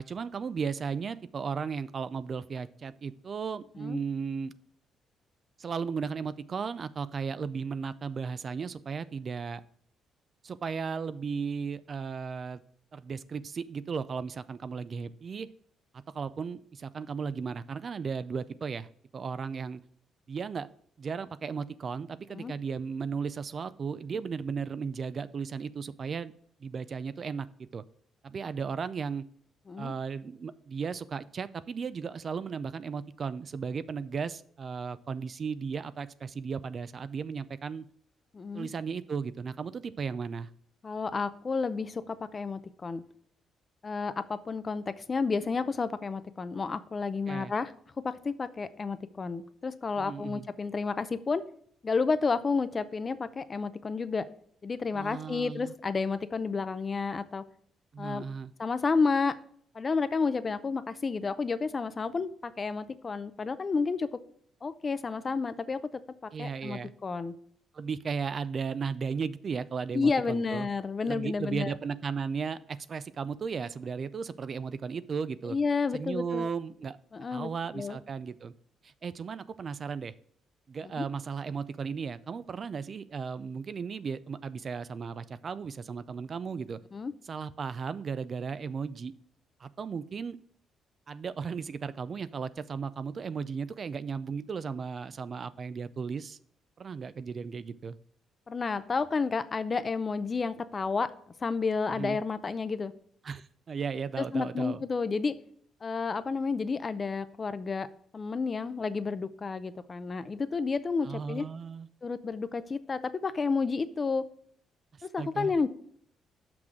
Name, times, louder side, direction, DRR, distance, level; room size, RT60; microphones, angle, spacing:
voice 1, 0.0-4.5 5.6-9.6 10.4-12.6 12.9-15.5 16.1-18.9 19.1-19.8 20.3-20.7 21.0-26.3 26.6-27.5 27.7-27.8 28.2-29.2 29.8-37.9 38.5-40.5 47.3-47.5 50.0-50.5 54.9-55.7 57.9-58.5 66.3-66.9 67.7-70.7 71.0-75.6 75.9-77.0 77.3-78.5 78.8-80.1 80.7-86.8 87.2-89.1 89.6-90.4 91.1-96.4 96.8-98.0 101.9-102.2 103.2-104.8 111.0-111.9 115.0-115.5, right 5 dB, 45° right, 15 dB, 0.4 m, -35 dB
voice 2, 38.3-38.7 40.8-43.0 43.8-47.7 48.0-51.4 51.8-54.3 54.6-57.4 58.0-58.2 58.6-59.4 59.7-64.1 64.6-65.8 66.2-67.3 69.9-71.8 75.5-76.5 77.1-78.0 81.0-81.1 86.9-87.1 98.5-101.1 101.4-102.9 104.2-105.3 105.8-107.9 108.1-111.5 112.0-114.2 115.0-115.7, left 4 dB, 35° left, 14 dB, 0.5 m, -31 dB
6.1 x 6.0 x 5.0 m, 0.63 s
cardioid pair, 90°, 0 cm